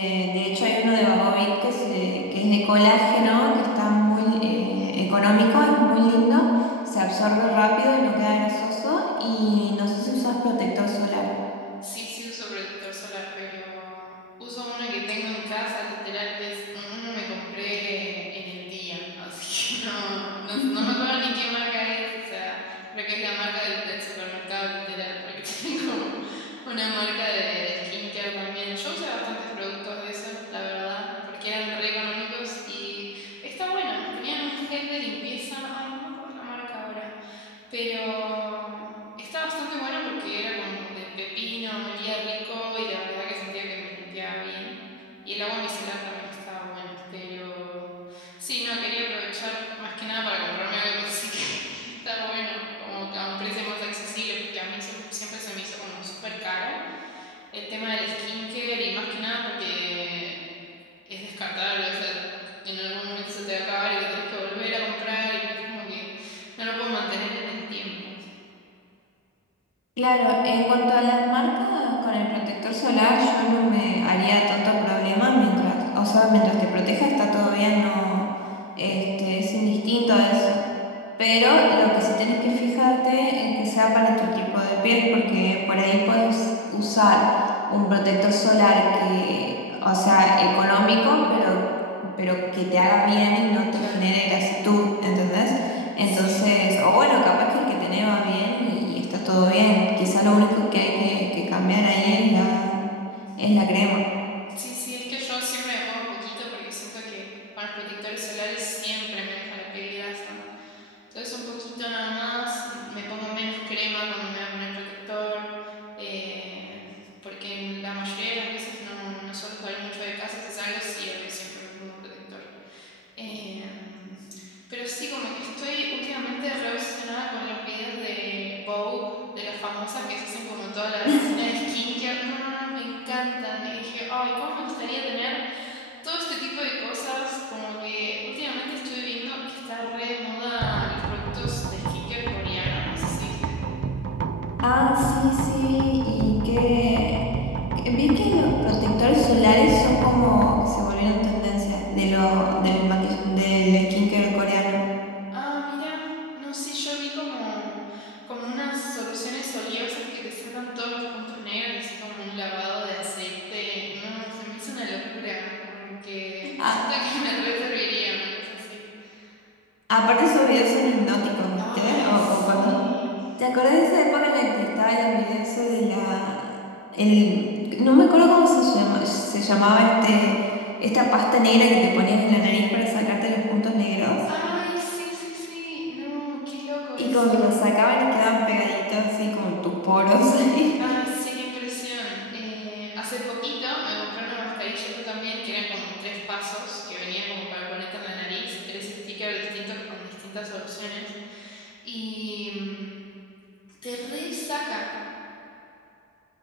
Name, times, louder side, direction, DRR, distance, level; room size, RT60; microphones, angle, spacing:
voice 1, 0.0-11.3 20.5-20.9 70.0-78.3 78.8-80.6 81.2-86.4 86.7-87.2 87.7-91.6 92.0-102.9 103.4-104.0 131.0-131.3 144.6-147.2 147.8-154.8 166.4-166.8 169.9-172.8 173.4-176.6 176.9-184.2 187.0-190.9, left 1 dB, 85° left, 0 dB, 0.9 m, -20 dB
voice 2, 11.8-44.8 45.2-60.3 61.1-62.2 62.6-68.1 93.7-94.1 96.1-96.4 104.6-107.2 107.6-116.9 117.2-143.6 155.3-156.1 156.4-169.3 171.6-173.4 184.3-187.6 190.8-203.0 203.8-204.9, left 1 dB, 25° left, -6 dB, 1.8 m, -31 dB
sound 1, 140.6-154.5, right 5 dB, 55° right, 0.3 m, -30 dB
7.3 x 7.1 x 5.3 m, 2.7 s
head